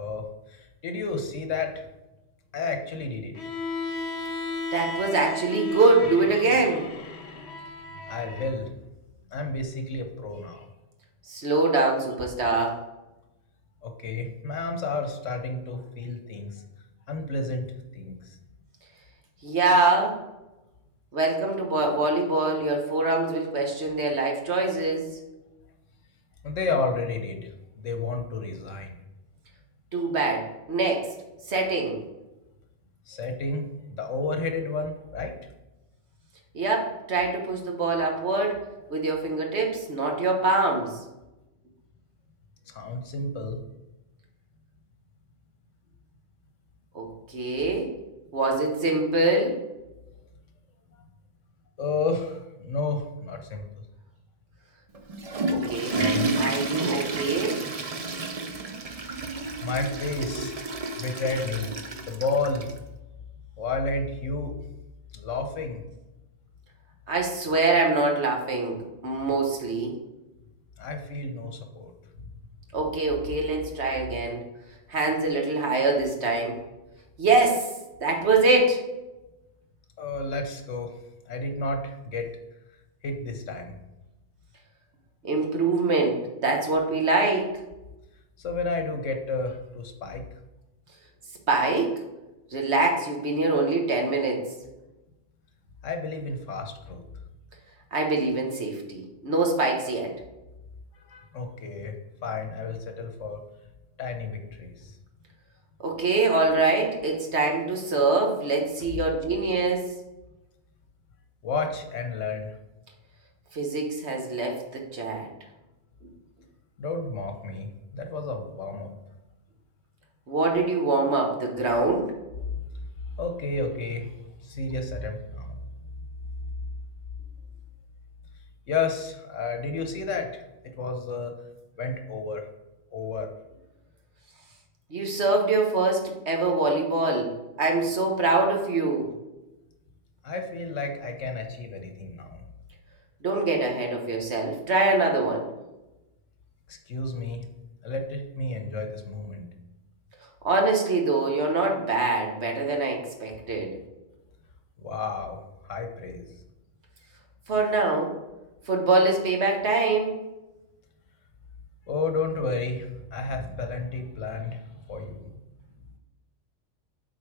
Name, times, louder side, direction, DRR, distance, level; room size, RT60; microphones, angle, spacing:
voice 1, 0.0-1.9 2.5-3.3 8.1-8.7 9.3-10.7 13.8-16.6 17.1-18.4 26.4-29.0 29.9-30.0 33.1-33.7 34.0-35.3 42.7-43.6 51.8-53.6 55.9-56.4 59.6-60.6 61.0-61.7 62.1-62.7 63.6-64.5 65.1-65.8 70.8-71.9 80.0-80.9 81.3-82.3 83.0-83.7 88.4-90.2 95.8-97.0 101.1-103.4 104.0-105.0 111.4-112.5 116.8-118.9 122.8-122.9 123.1-125.6 128.7-130.4 130.8-131.4 131.8-132.4 132.9-133.3 140.2-142.4 146.7-147.5 147.8-149.5 154.8-156.3 161.9-164.6 164.9-165.3, left 3 dB, 80° left, 6 dB, 1.2 m, -31 dB
Bowed string instrument, 3.3-8.6, left 2 dB, 60° left, 1.0 m, -34 dB
voice 2, 4.7-6.9 11.3-12.7 19.4-20.2 21.1-25.0 29.9-31.1 31.5-32.0 36.5-38.6 38.9-40.9 46.9-47.9 48.3-49.6 55.5-56.0 56.4-57.6 67.1-68.8 69.0-70.0 72.7-74.4 74.9-76.6 77.2-77.7 78.0-78.8 85.2-87.5 91.5-92.0 92.5-94.4 97.9-100.1 105.8-109.9 113.5-115.3 120.3-122.1 134.9-137.3 137.6-139.1 143.2-145.5 150.4-153.7 157.5-158.1 158.7-160.2, right 3 dB, 60° right, 1 dB, 1.5 m, -24 dB
Water / Toilet flush, 54.9-62.8, right 3 dB, 40° right, 0.5 m, -30 dB
7.8 x 4.0 x 4.8 m, 0.99 s
omnidirectional pair, 1.3 m